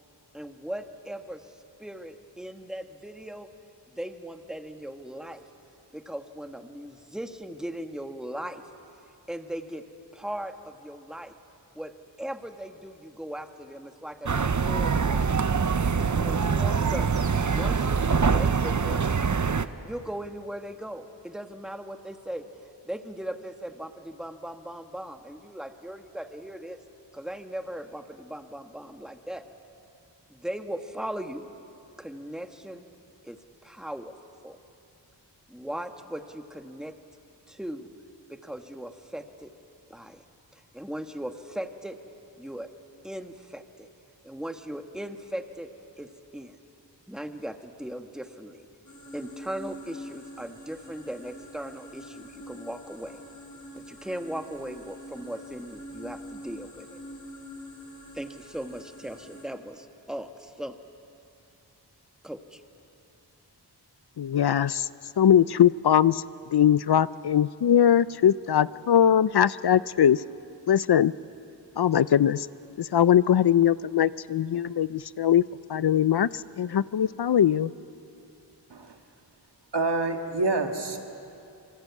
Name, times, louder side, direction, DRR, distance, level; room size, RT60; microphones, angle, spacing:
voice 1, 0.3-1.5 1.8-3.5 3.9-5.4 5.9-8.6 9.3-9.8 10.1-11.3 11.7-11.9 12.2-15.2 16.1-17.1 17.5-19.1 19.8-26.8 27.1-29.4 30.3-31.4 32.0-32.9 33.2-33.4 33.6-34.1 34.4-34.6 35.5-36.9 37.5-37.9 38.3-39.5 39.9-40.2 40.5-42.0 42.4-42.7 43.0-43.9 44.2-45.7 46.0-46.6 47.1-48.6 49.1-53.2 53.7-57.0 58.1-60.7 62.2-62.6, right 1 dB, ahead, 6 dB, 1.3 m, -38 dB
sound 1, 14.3-19.7, right 5 dB, 45° right, 0.8 m, -24 dB
sound 2, 48.8-59.4, equal, 45° left, 7.2 m, -45 dB
voice 2, 64.2-64.9 65.2-66.2 66.5-70.2 70.7-71.1 71.8-72.5 72.8-75.4 75.7-77.7, left 9 dB, 65° left, 18 dB, 0.5 m, -21 dB
voice 3, 79.7-81.0, right 3 dB, 70° right, 4 dB, 2.1 m, -27 dB
25.0 x 24.0 x 8.3 m, 2.7 s
wide cardioid pair, 80°, 43 cm